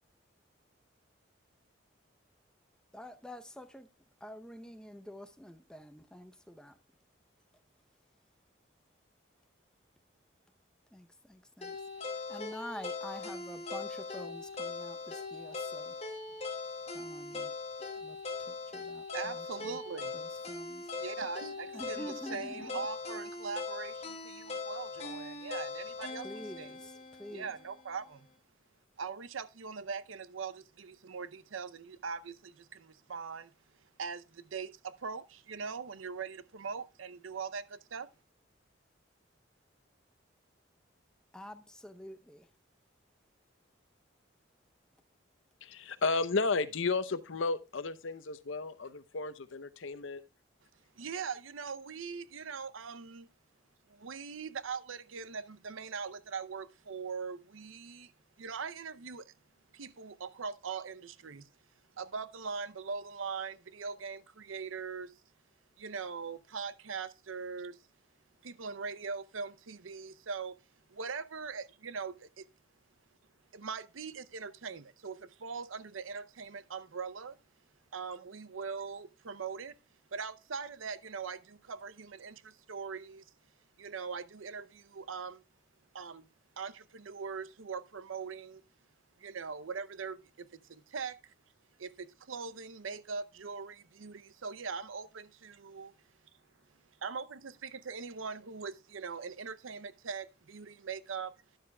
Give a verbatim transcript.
That, that's such a, a ringing endorsement, Ben. Thanks for that. Thanks, thanks, thanks. And now I have a bunch of films coming out this year, so um, I'd love to talk to you about absolutely those films. Yeah, I, I extend the same offer and collaboration to you as well, Joanne. Yeah, and anybody else these days. Please. Yeah, no problem. I'll reach out to you on the back end as well, just to give you some more details, and you obviously just can respond as the dates approach, you know, when you're ready to promote and do all that good stuff. Absolutely. Um, Nye, do you also promote other things as well, other forms of entertainment? Yeah, you know, we, you know, um, we, the outlet again, that the main outlet that I work for, we, you know, I interview people across all industries, above the line, below the line, video game creators, you know, podcasters, people in radio, film, T V. So whatever, you know, it, my beat is entertainment. So if it falls under the entertainment umbrella, um, we will promote it. But outside of that, you know, I do cover human interest stories. You know, I do interview um, um, entrepreneurs who are promoting, you know, whatever they're, if it's in tech, if it's clothing, makeup, jewelry, beauty. So yeah, I'm open to, I'm open to speaking to anyone who is, you know, in entertainment, tech, beauty, makeup,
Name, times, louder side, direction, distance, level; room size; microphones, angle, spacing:
voice 1, 2.9-3.9 4.2-6.8 10.9-16.0 16.9-17.5 17.9-18.2 18.5-19.8 20.1-20.9 21.7-22.9 26.2-27.5 41.3-42.5, equal, 5° left, 0.7 m, -48 dB
sound 1, 11.6-27.7, left 4 dB, 30° left, 1.9 m, -40 dB
voice 2, 19.1-20.4 20.9-26.3 26.6-26.7 27.3-28.3 29.0-33.5 34.0-38.1 51.0-53.3 53.9-58.1 58.4-59.3 59.7-61.5 62.0-65.1 65.8-67.8 68.4-70.6 70.9-72.5 73.5-77.4 77.9-79.8 80.1-83.2 83.8-85.4 85.9-86.3 86.6-88.6 89.2-91.3 91.8-95.9 97.0-101.3, right 5 dB, 90° right, 0.7 m, -41 dB
voice 3, 45.6-50.2, left 3 dB, 80° left, 0.8 m, -33 dB
12.0 x 10.5 x 2.3 m
head